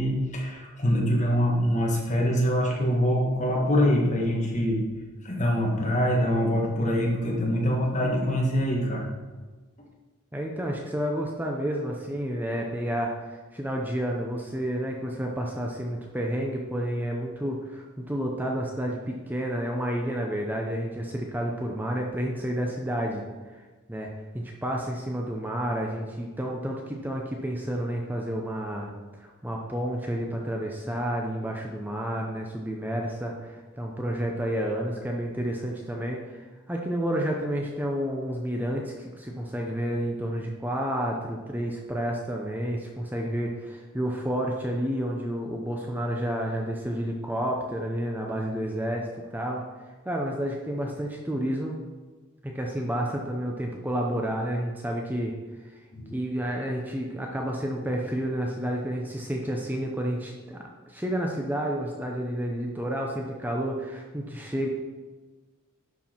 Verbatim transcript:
Quando eu tiver uma, umas férias, eu acho que eu vou colar por aí pra gente pegar uma praia, dar uma volta por aí, porque eu tenho muita vontade de conhecer aí, cara. É, então, acho que você vai gostar mesmo, assim, é, pegar final de ano, você, né, que você vai passar, assim, muito perrengue, porém é muito, muito lotado, uma cidade pequena, é uma ilha, na verdade, a gente é cercado por mar, é pra gente sair da cidade, né, a gente passa em cima do mar, a gente, então, tanto que estão aqui pensando, né, em fazer uma, uma ponte ali para atravessar, ali embaixo do mar, né, submersa, é um projeto aí há anos, que é bem interessante também. Aqui no Guarujá também a gente tem alguns mirantes que você consegue ver em torno de quatro, três praias também. Você consegue ver, ver o forte ali, onde o, o Bolsonaro já, já desceu de helicóptero ali, né, na base do exército e tal. Cara, uma cidade que tem bastante turismo. É que assim basta também o tempo colaborar, né? A gente sabe que, que a a gente acaba sendo um pé frio, né, na cidade, que a gente se sente assim, né? Quando a gente tá- chega na cidade, uma cidade ali, né, de litoral, sempre calor, a gente chega.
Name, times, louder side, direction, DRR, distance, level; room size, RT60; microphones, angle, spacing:
voice 1, 0.0-4.8 5.2-9.1 55.9-56.1, equal, 35° left, -1 dB, 1.6 m, -24 dB
voice 2, 10.3-23.2 23.5-23.6 23.9-28.9 29.2-49.1 49.3-49.6 50.1-51.8 52.4-55.3 56.1-64.7, equal, 10° right, 0 dB, 0.7 m, -30 dB
11.0 x 4.6 x 4.4 m, 1.3 s
head